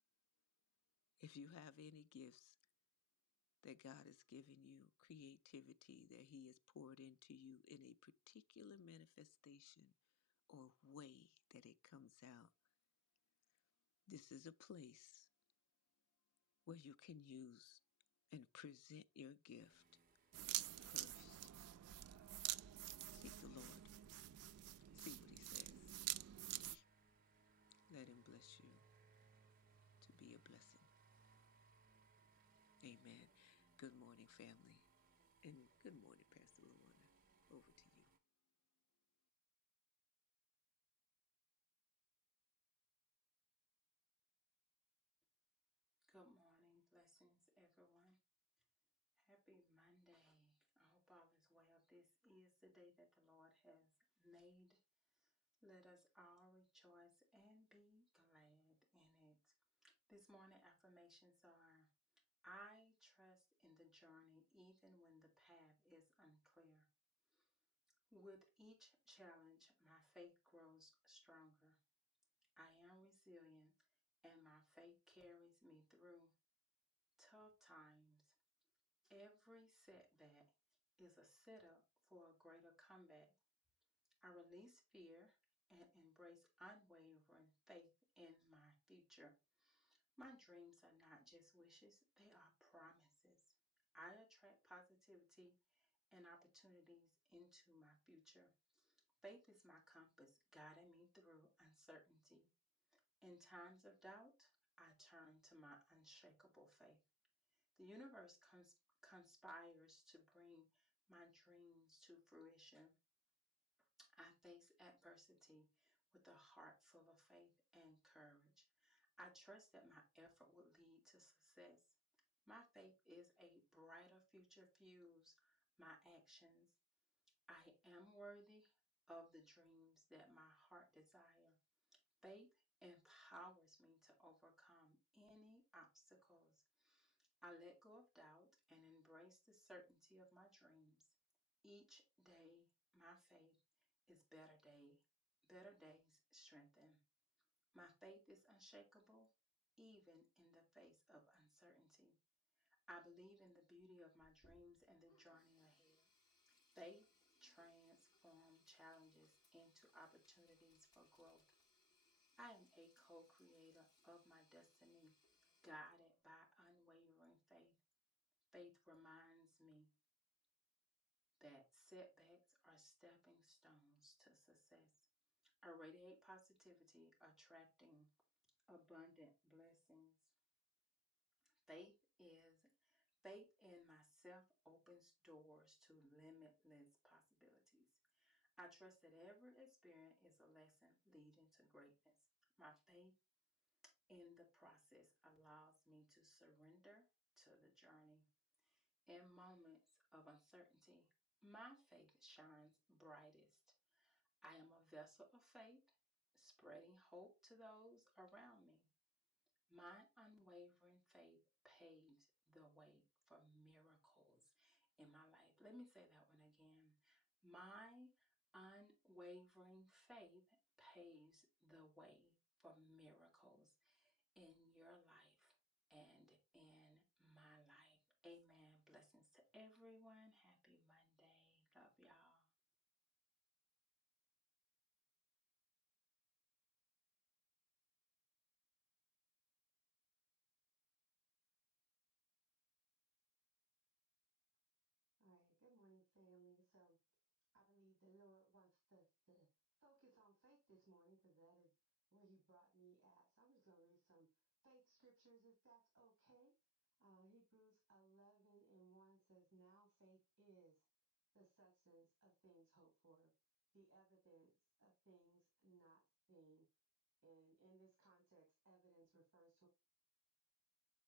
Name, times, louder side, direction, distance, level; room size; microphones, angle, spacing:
voice 1, 1.2-2.5 3.6-9.9 10.5-12.5 14.1-15.3 16.7-17.8 18.3-19.8 20.8-21.4 23.1-23.8 24.9-25.9 26.6-26.8 27.9-28.8 30.1-30.8 32.8-34.9 35.4-37.1 37.5-38.0, left 7 dB, 90° left, 0.3 m, -59 dB
sound 1, 19.6-38.2, right 4 dB, 40° right, 0.7 m, -74 dB
sound 2, 20.3-26.8, right 15 dB, 85° right, 0.3 m, -48 dB
voice 2, 46.1-48.2 49.2-53.9 54.2-54.8 55.6-59.5 59.8-61.9 62.4-66.9 67.3-67.4 68.1-71.8 72.6-73.7 74.2-76.3 77.2-78.3 79.0-80.5 81.0-83.3 84.2-85.4 85.7-87.9 88.2-89.3 89.6-93.4 93.9-98.9 99.2-102.5 102.9-104.5 104.8-107.0 107.8-108.7 109.0-112.9 114.0-121.8 122.5-126.7 127.5-128.7 129.1-131.6 131.9-132.6 132.8-137.1 137.4-141.0 141.6-142.7 142.9-143.6 144.1-145.0 145.5-147.0 147.7-149.3 149.8-152.1 152.9-156.1 156.7-157.0 157.4-161.4 162.4-165.1 165.6-167.7 168.5-169.9 171.4-174.9 175.6-178.1 178.7-180.1 181.7-187.9 188.2-192.1 192.6-193.1 193.8-197.0 197.4-198.2 198.7-198.8 199.1-201.1 201.4-203.6 203.9-205.9 206.3-208.9 209.7-211.4 211.6-218.3 218.5-222.3 222.6-225.5 225.9-228.0 228.2-232.5, equal, ahead, 2.5 m, -63 dB
Sink (filling or washing), 154.2-166.2, left 2 dB, 20° left, 1.7 m, -77 dB
voice 3, 245.2-247.0 247.5-249.5 249.8-251.7 252.1-254.3 254.6-256.5 257.0-260.8 261.3-263.3 263.7-264.5 264.8-266.0 266.3-266.7 267.2-269.7, right 3 dB, 55° right, 1.9 m, -69 dB
7.2 x 4.2 x 3.2 m
head